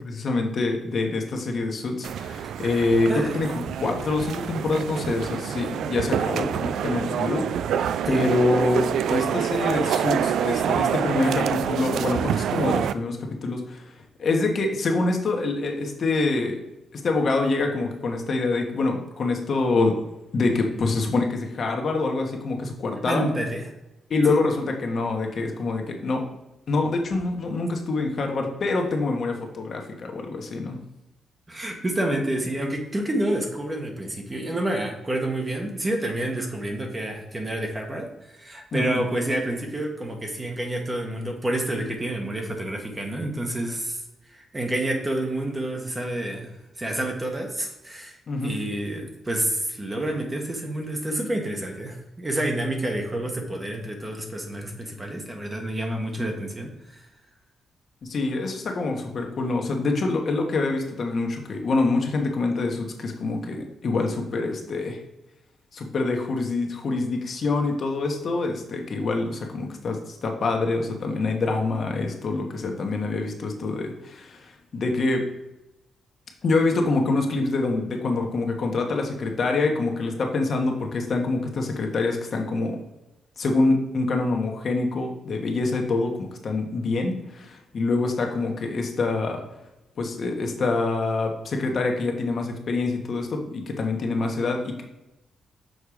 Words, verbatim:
precisamente de, de esta serie de Suits. Eh, creo que tiene como cuatro o cinco temporadas, no sé, o sea, sí, ya se acabó. Pero esta serie de Suits, este, este primer capítulo, bueno, es como de los primeros capítulos, es de que, según esto, el, este, este abogado llega como que con esta idea de, bueno, con esto de que pues se supone que es de Harvard o algo así, como que su coartada. Y luego resulta que no, de que es como de que no. No, de hecho no, no, nunca estuve en Harvard, pero tengo memoria fotográfica o algo así, ¿no? Justamente, sí, aunque creo que no lo descubren al principio, yo no me acuerdo muy bien, sí lo terminan descubriendo que, que no era de Harvard, pero pues sí, al principio como que sí engaña a todo el mundo por esto de que tiene memoria fotográfica, ¿no? Entonces engaña a todo el mundo, se sabe, se las sabe todas. Uh-huh. Y pues logra meterse a ese mundo. Está súper interesante. Esa dinámica de juegos de poder entre todos los personajes principales, la verdad me llama mucho la atención. Sí, eso está como súper cool, ¿no? O sea, de hecho lo, es lo que había visto también mucho que, bueno, mucha gente comenta de Suits que es como que igual súper, este, súper de jurisdic- jurisdicción y todo esto, este, que igual, o sea, como que está, está padre, o sea, también hay drama, esto, lo que sea, también había visto esto de, de que yo he visto como que unos clips de, donde, de cuando como que contrata a la secretaria y como que le está pensando porque están como que estas secretarias que están como, según un canon homogénico de belleza y todo, como que están bien. Y luego está como que esta, pues, esta secretaria que ya tiene más experiencia y todo esto y que también tiene más edad y que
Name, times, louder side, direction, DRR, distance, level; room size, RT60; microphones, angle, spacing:
voice 1, 0.0-7.4 8.1-13.9 14.2-16.6 16.9-20.0 20.3-23.3 24.1-26.2 26.7-30.8 38.7-39.1 48.3-48.5 58.1-65.0 65.7-75.2 76.4-82.8 83.4-89.4 90.0-94.8, left 3 dB, 50° left, 2 dB, 1.2 m, -25 dB
sound 1, 2.0-12.9, right 8 dB, 80° right, 0.3 m, -26 dB
voice 2, 23.1-23.6 24.3-24.4 31.5-44.0 44.3-46.5 46.8-48.2 48.4-57.0, right 1 dB, 20° right, 2 dB, 1.2 m, -28 dB
6.6 x 4.4 x 4.9 m, 0.93 s
cardioid pair, 130°, 0 cm